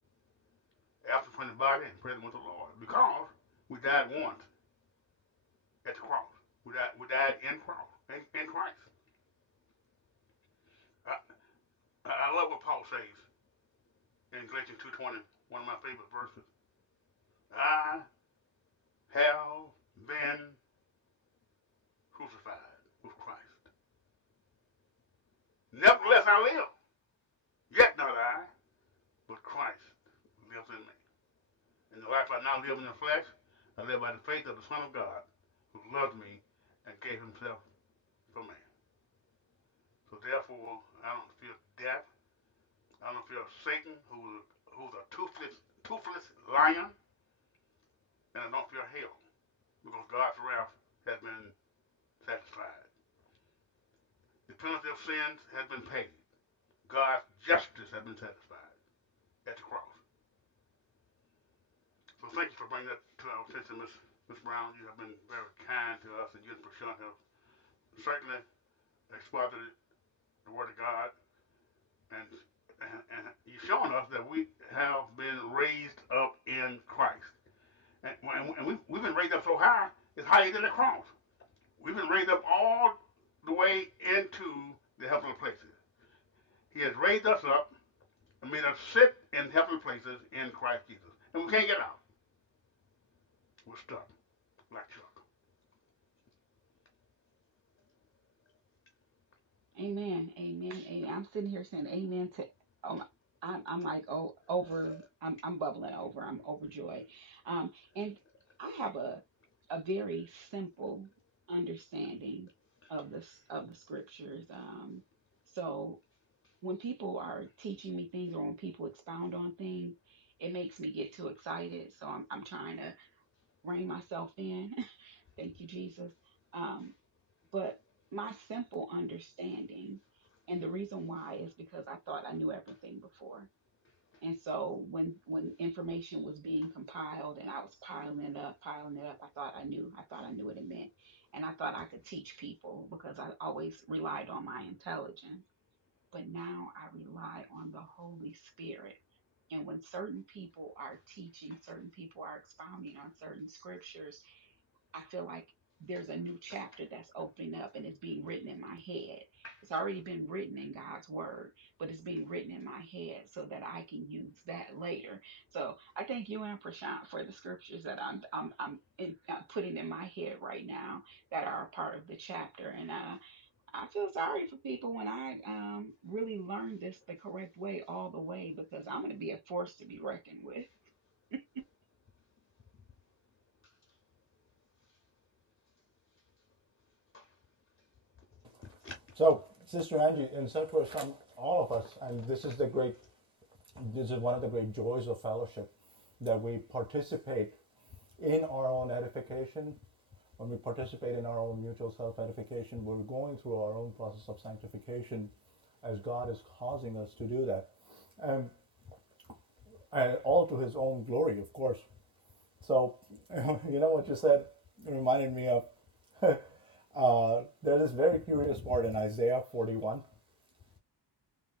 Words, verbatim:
absent from the body and present with the Lord. Because we died once at the cross. We died, we died in cross, in, in Christ. I, I love what Paul says in Galatians two twenty, one of my favorite verses. I have been crucified with Christ. Nevertheless I live, yet not I, but Christ lives in me. In the life I now live in the flesh, I live by the faith of the Son of God, who loved me and gave himself for me. So therefore, I don't fear death. I don't fear Satan, who, who's a toothless, toothless lion. And I don't fear hell, because God's wrath has been satisfied. The penalty of sins has been paid. God's justice has been satisfied at the cross. So thank you for bringing that to our attention, Miss Miss Brown. You have been very kind to us, and you and Prashant have certainly exposited the Word of God, and, and, and you've shown us that we have been raised up in Christ. And, and we, we've been raised up so high, it's higher than the cross. We've been raised up all the way into the heavenly places. He has raised us up and made us sit in heavenly places in Christ Jesus. And we can't get out. We're stuck, like Chuck. Amen, amen, amen. I'm sitting here saying amen to, oh, I'm, I'm like oh, over, I'm, I'm bubbling over, I'm overjoyed. Um, and I have a, a very simple understanding of this, of the scriptures. Um, so when people are teaching me things, or when people expound on things, it makes me get too excited. So I'm, I'm trying to rein myself in. Thank you, Jesus. Um, but my simple understanding, and the reason why is because I thought I knew everything before. And so when when information was being compiled and I was piling it up, piling it up, I thought I knew. I thought I knew what it meant. And I thought I could teach people because I always relied on my intelligence. But now I rely on the Holy Spirit. And when certain people are teaching, certain people are expounding on certain scriptures, I feel like there's a new chapter that's opening up and it's being written in my head. It's already been written in God's word, but it's being written in my head so that I can use that later. So I thank you and Prashant for the scriptures that I'm I'm I'm, in, I'm putting in my head right now that are a part of the chapter. And uh, I feel sorry for people when I um, really learn this the correct way all the way, because I'm going to be a force to be reckoned with. So, Sister Angie, in such for some, all of us, and this is the great, this is one of the great joys of fellowship, that we participate in our own edification. When we participate in our own mutual self-edification, we're going through our own process of sanctification as God is causing us to do that. And, and all to his own glory, of course. So, you know what you said, it reminded me of, uh, there's this very curious part in Isaiah forty-one.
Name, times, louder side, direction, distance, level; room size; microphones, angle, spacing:
voice 1, 1.0-3.3 3.7-4.3 5.8-6.3 6.7-8.7 11.1-11.2 12.0-13.1 14.3-15.2 15.5-16.3 17.5-18.1 19.1-19.7 20.0-20.5 22.2-22.7 23.0-23.4 25.7-26.7 27.7-28.5 29.3-29.8 30.5-30.8 31.9-33.3 33.8-35.2 35.8-36.4 36.9-37.6 38.4-38.6 40.2-42.0 43.0-44.4 44.7-45.5 45.9-46.9 48.3-49.1 49.8-50.7 51.1-51.5 52.3-52.8 54.6-56.1 56.9-58.7 59.6-59.9 62.2-64.0 64.3-67.1 68.0-68.4 69.1-69.7 70.5-71.1 72.1-72.3 72.8-77.3 78.0-79.9 80.2-81.1 81.8-83.0 83.4-85.6 86.7-87.7 88.4-91.0 91.3-91.9 93.7-94.0 94.7-95.1 159.4-159.6 188.8-188.9, left 4 dB, 30° left, 0.6 m, -32 dB
voice 2, 99.7-102.5 102.8-103.1 103.4-108.2 108.6-109.2 109.7-111.1 111.5-112.5 112.9-115.0 115.5-116.0 116.6-123.1 123.6-126.1 126.5-126.9 127.5-127.8 128.1-130.0 130.5-133.5 134.2-145.4 146.1-148.9 149.5-154.5 154.9-155.4 155.8-180.7 181.3-181.4, right 2 dB, 85° right, 1.0 m, -39 dB
voice 3, 189.7-192.9 193.8-195.6 196.2-197.5 198.2-199.7 200.4-204.6 204.9-205.3 205.8-207.6 208.2-208.5 209.9-211.8 212.7-213.0 213.3-214.5 214.8-215.7 216.2-216.5 216.9-220.0, right 1 dB, 10° right, 0.8 m, -31 dB
3.3 x 2.2 x 2.2 m
wide cardioid pair, 165°, 44 cm